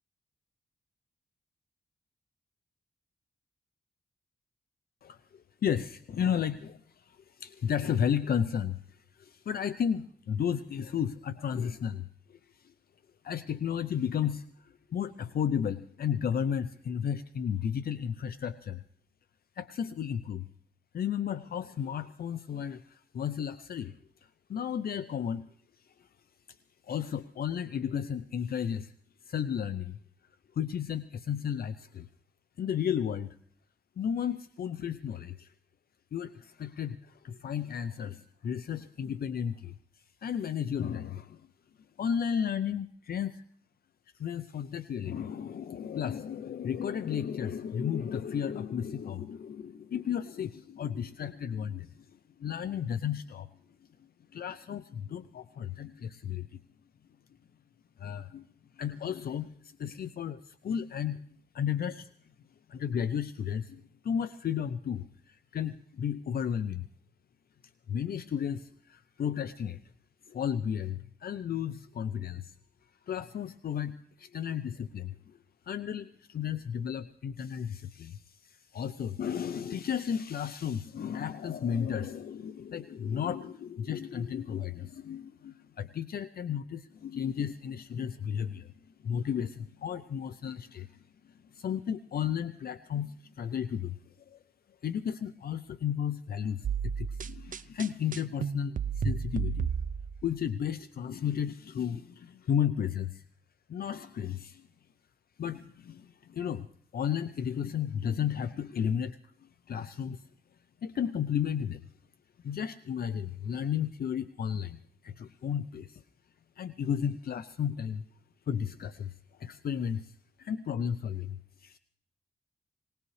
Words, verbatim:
Yes, you know, like that's a valid concern. But I think those issues are transitional. As technology becomes more affordable and governments invest in digital infrastructure, access will improve. Remember how smartphones were once a luxury? Now they are common. Also, online education encourages self learning, which is an essential life skill. In the real world, no one spoon feeds knowledge. You are expected to find answers, research independently, and manage your time. Online learning trains students for that reality. Plus, recorded lectures remove the fear of missing out. If you are sick or distracted one day, learning doesn't stop. Classrooms don't offer that flexibility. And also, especially for school and undergrad- undergraduate students, too much freedom too can be overwhelming. Many students procrastinate, fall behind, and lose confidence. Classrooms provide external discipline until students develop internal discipline. Also, teachers in classrooms act as mentors, like not just content providers. A teacher can notice changes in a student's behavior, motivation, or emotional state, something online platforms struggle to do. Education also involves values, ethics, and interpersonal sensitivity, which are best transmitted through human presence, not screens. But you know, online education doesn't have to eliminate classrooms, it can complement them. Just imagine learning theory online at your own pace and using classroom time for discussions, experiments, and problem solving.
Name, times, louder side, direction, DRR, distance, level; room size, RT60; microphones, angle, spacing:
voice 1, 5.0-12.7 13.2-18.8 19.6-20.5 20.9-24.0 24.5-25.4 25.8-26.1 26.9-28.9 29.2-30.0 30.5-32.1 32.6-33.4 34.0-35.5 36.1-39.7 40.2-41.5 42.0-43.4 44.1-53.5 54.3-56.6 58.0-58.5 58.7-61.2 61.5-62.1 62.7-66.9 67.9-69.8 70.3-72.6 73.1-75.4 75.6-88.7 89.0-94.0 94.3-94.4 94.8-99.7 100.2-103.2 103.7-104.7 105.4-106.7 106.9-110.2 110.8-111.9 112.4-116.0 116.6-118.1 118.5-121.8, left 8 dB, 65° left, 13 dB, 0.6 m, -33 dB
sound 1, 96.6-100.3, right 7 dB, 55° right, 0.6 m, -33 dB
20.0 x 19.5 x 3.2 m, 0.63 s
cardioid pair, 95°, 17 cm